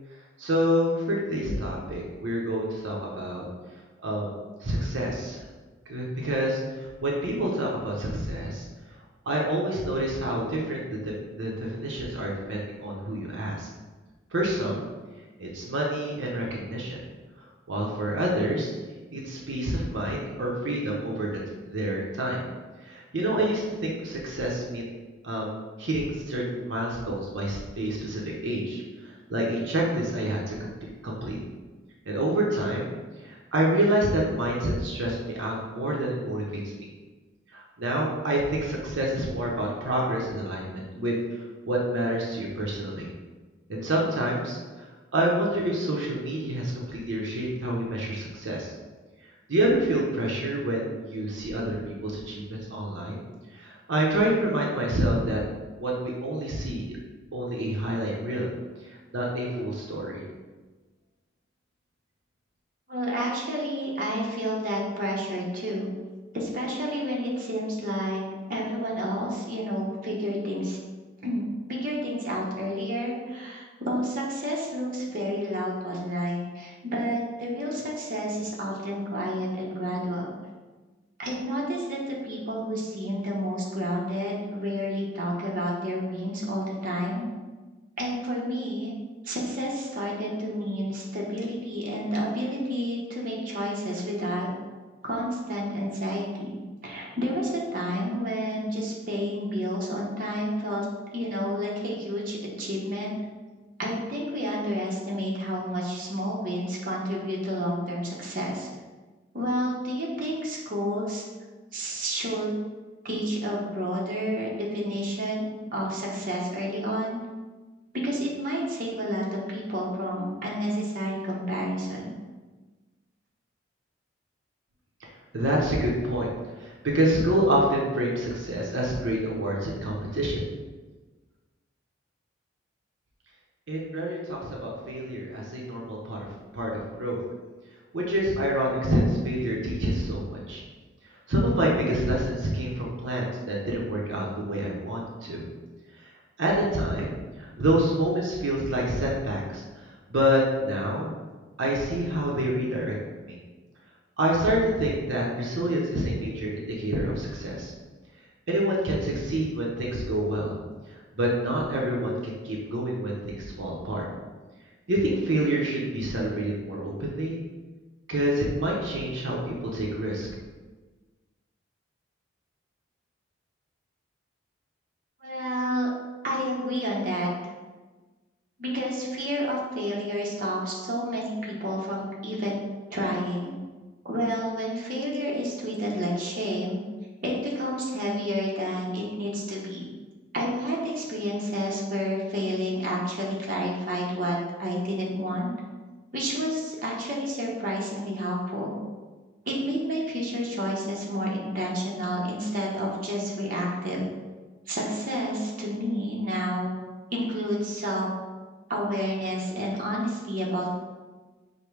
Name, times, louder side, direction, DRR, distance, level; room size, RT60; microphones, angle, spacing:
voice 1, 0.4-3.4 4.0-5.4 5.9-8.6 9.3-13.7 14.3-14.9 15.4-17.0 17.7-18.7 19.1-21.4 21.7-22.4 22.8-24.9 25.2-30.7 31.0-31.4 32.1-32.9 33.2-36.9 37.5-43.1 43.7-44.6 45.1-48.7 49.5-53.2 53.5-55.4 55.8-56.8 57.3-58.5 59.1-60.2 125.3-126.3 126.6-130.4 133.7-136.2 136.5-137.2 137.9-140.6 141.3-145.4 146.4-151.1 151.6-152.9 153.2-153.4 154.2-157.7 158.5-160.6 161.1-164.0 164.9-167.4 168.1-170.3, right 1 dB, 75° right, -2 dB, 0.8 m, -27 dB
voice 2, 62.9-65.9 66.3-70.8 71.2-80.3 81.2-87.3 88.0-88.9 89.2-94.5 95.0-100.9 101.1-103.1 103.8-108.7 109.3-111.3 111.7-112.6 113.0-117.2 118.0-122.1 175.2-175.9 176.2-177.3 178.6-182.6 182.9-183.6 184.0-186.8 187.2-189.9 190.3-195.5 196.1-198.8 199.5-204.1 204.7-206.7 207.1-208.1 208.7-210.8, equal, 45° right, -3 dB, 0.9 m, -30 dB
5.1 x 2.2 x 4.6 m, 1.3 s
head